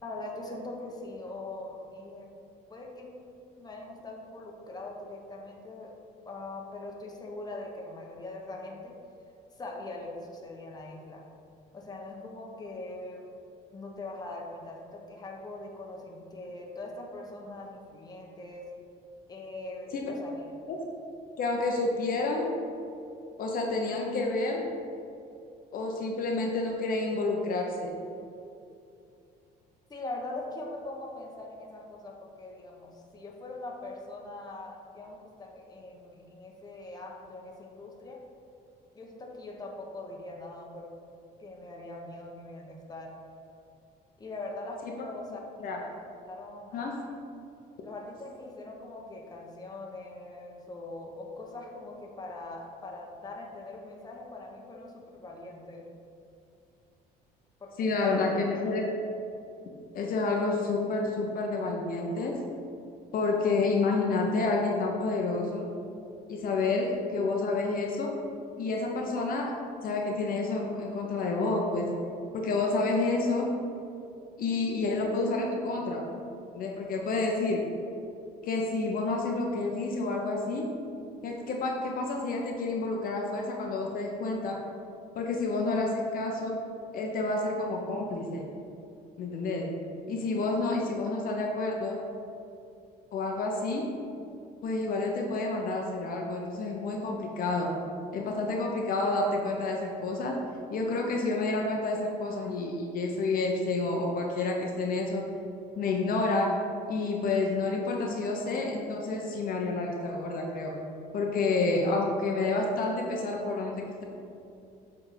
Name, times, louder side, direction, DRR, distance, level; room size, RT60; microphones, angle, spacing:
voice 1, 0.0-2.3 2.7-3.2 3.6-5.9 6.3-8.9 9.6-11.2 11.7-13.2 13.7-18.6 19.3-20.5 29.9-38.2 38.9-40.9 41.4-43.1 44.2-45.4 45.8-45.9 46.2-46.9 47.8-55.8 57.6-58.8, left 2 dB, 25° left, -1 dB, 1.1 m, -42 dB
voice 2, 21.4-22.5 23.4-24.6 25.7-28.0 45.3-45.8 46.7-46.9 57.8-58.9 59.9-62.4 63.1-65.7 66.3-68.1 68.6-69.5 69.8-71.9 72.3-73.5 74.4-76.0 76.5-77.6 78.4-80.7 81.2-84.6 85.1-86.6 86.9-88.5 89.2-89.7 90.1-92.0 93.1-93.9 94.6-97.7 98.1-100.4 100.7-105.3 105.8-106.5 106.9-110.7 111.1-114.0, left 3 dB, 55° left, 0 dB, 0.9 m, -29 dB
7.3 x 3.5 x 5.0 m, 2.6 s
cardioid pair, 110°, 17 cm